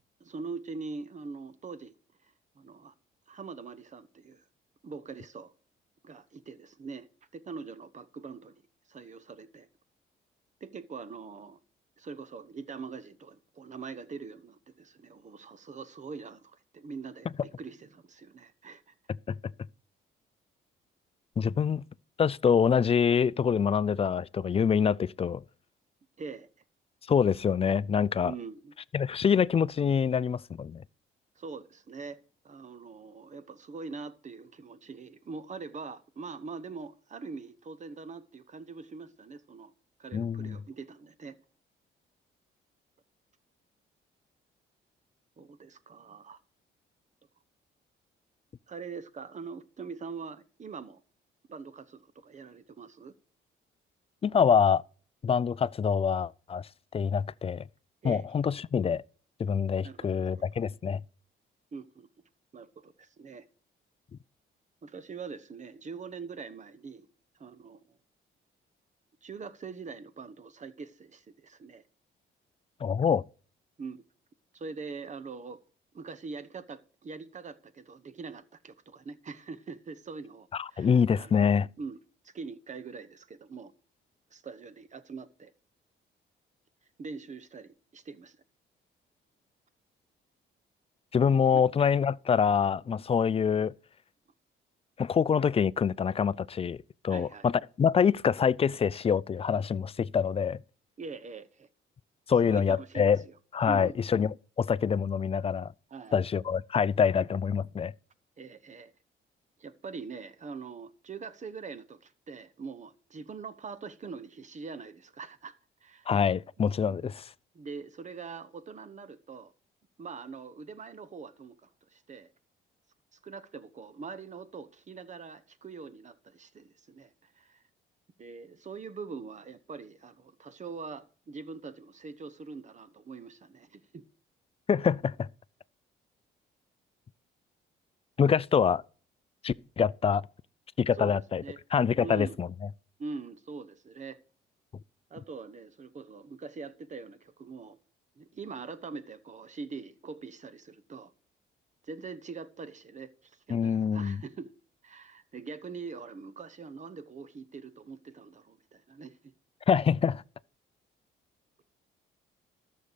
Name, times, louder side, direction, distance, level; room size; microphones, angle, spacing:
voice 1, 0.2-2.0 2.5-2.9 3.3-4.4 4.8-5.5 6.0-7.1 7.3-8.6 8.9-9.7 10.6-11.6 12.0-18.9 26.2-26.5 28.2-28.7 31.4-39.7 40.0-41.4 45.4-46.4 48.7-51.0 51.5-53.1 58.0-58.3 59.8-60.3 61.7-62.1 62.5-63.4 64.8-67.1 67.4-68.0 69.2-71.8 73.8-74.0 74.5-75.6 75.9-81.5 81.8-82.0 82.2-83.7 84.3-85.5 87.0-88.4 91.5-91.6 97.1-97.5 101.0-101.7 102.4-103.3 103.7-104.0 105.9-106.2 108.4-108.9 109.6-115.6 115.8-116.1 116.9-117.1 117.5-119.5 120.0-122.3 123.1-127.6 128.2-134.1 141.0-141.6 142.0-142.4 143.0-144.2 145.1-147.8 148.2-151.1 151.8-154.5 154.8-159.3, right 4 dB, 35° right, 1.0 m, -43 dB
voice 2, 21.4-21.8 22.2-25.4 27.1-28.3 28.9-30.8 40.1-40.6 54.2-54.8 55.2-56.6 56.9-57.6 58.0-59.0 59.4-61.0 72.8-73.2 80.5-81.7 91.1-93.7 95.0-96.8 97.0-100.6 102.3-103.2 103.5-105.7 106.1-107.9 116.1-117.3 134.7-135.3 138.2-138.8 139.4-140.2 140.8-141.4 141.7-142.5 153.5-154.2 159.7-160.2, left 7 dB, 30° left, 0.4 m, -25 dB
13.5 x 6.5 x 5.0 m
cardioid pair, 90°, 20 cm